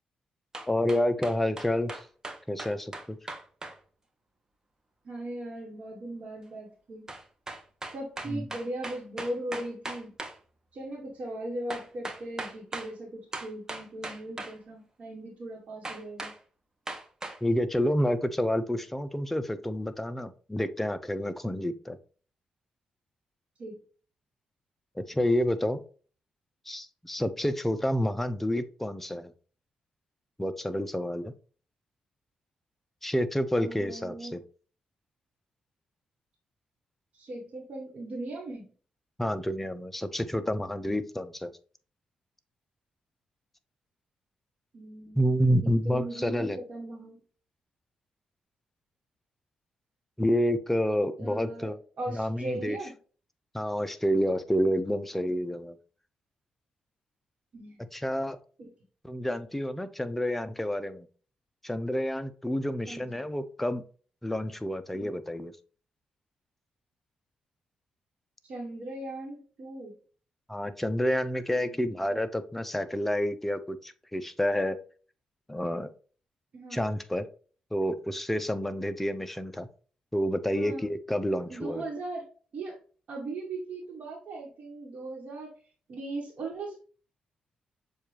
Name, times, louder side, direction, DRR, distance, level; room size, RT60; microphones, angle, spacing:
sound 1, 0.5-3.8 7.1-10.4 11.7-12.9 13.3-14.6 15.8-16.4 16.9-17.4, right 2 dB, 25° right, 0.8 m, -38 dB
voice 1, 0.7-2.0 2.5-3.2 8.3-8.5 17.4-22.0 25.0-25.8 26.7-29.3 30.4-31.3 33.0-34.4 39.2-41.5 45.2-46.6 50.2-51.8 52.1-52.8 53.5-55.8 57.8-58.4 59.0-61.1 61.6-63.8 64.2-65.5 70.5-74.8 75.5-75.9 76.7-77.3 77.7-79.7 80.1-81.8, equal, 10° left, 10 dB, 0.5 m, -29 dB
voice 2, 5.0-7.0 7.9-10.1 10.7-16.3 23.6-23.8 33.6-34.3 37.1-38.7 44.7-47.2 51.2-52.9 57.5-57.8 58.6-58.7 62.9-63.1 64.9-65.1 68.4-69.9 71.6-72.2 76.5-76.9 80.5-80.8 81.2-82.2 82.5-82.8 83.1-85.5 85.9-86.8, right 2 dB, 60° right, -4 dB, 1.2 m, -38 dB
6.9 x 2.4 x 3.2 m, 0.40 s
cardioid pair, 100°, 3 cm